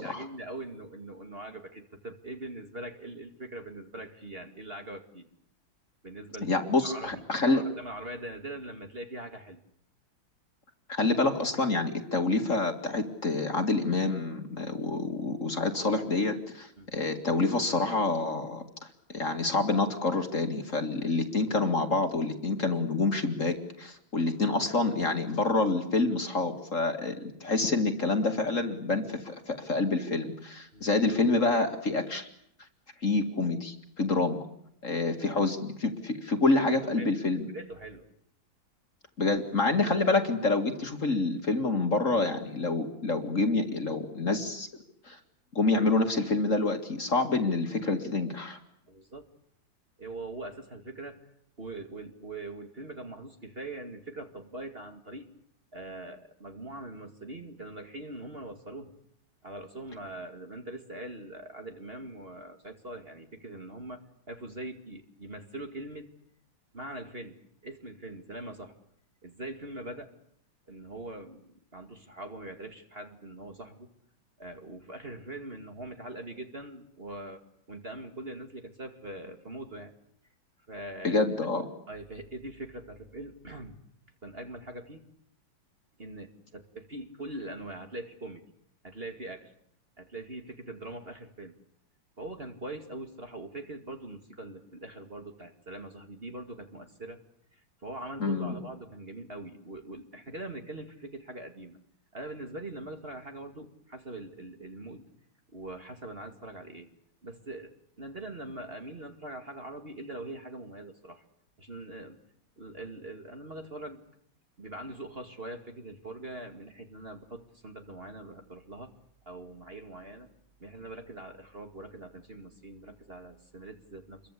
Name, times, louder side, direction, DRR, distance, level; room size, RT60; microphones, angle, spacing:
voice 1, 0.0-5.3 6.0-7.4 7.8-9.6 16.8-16.9 30.7-30.9 37.0-37.1 37.5-38.0 48.9-49.3 50.0-51.3 51.6-55.3 55.7-58.9 59.4-66.1 66.7-68.7 69.2-70.1 70.7-73.9 74.4-79.9 80.7-81.2 81.9-83.8 84.2-85.0 86.0-88.4 88.8-89.5 90.0-91.5 92.2-97.2 97.5-101.8 102.1-105.1 105.5-106.9 107.2-111.2 111.6-112.2 112.6-114.0 114.6-118.9 119.3-120.3 120.6-124.2, right 2 dB, 30° right, 5 dB, 2.4 m, -42 dB
voice 2, 6.4-7.7 10.9-18.6 19.1-32.3 33.0-34.4 34.8-37.5 39.2-44.7 45.1-45.2 45.5-48.6 81.0-81.7 98.2-98.5, left 3 dB, 40° left, 5 dB, 2.4 m, -27 dB
28.5 x 23.0 x 8.4 m, 0.71 s
omnidirectional pair, 2.2 m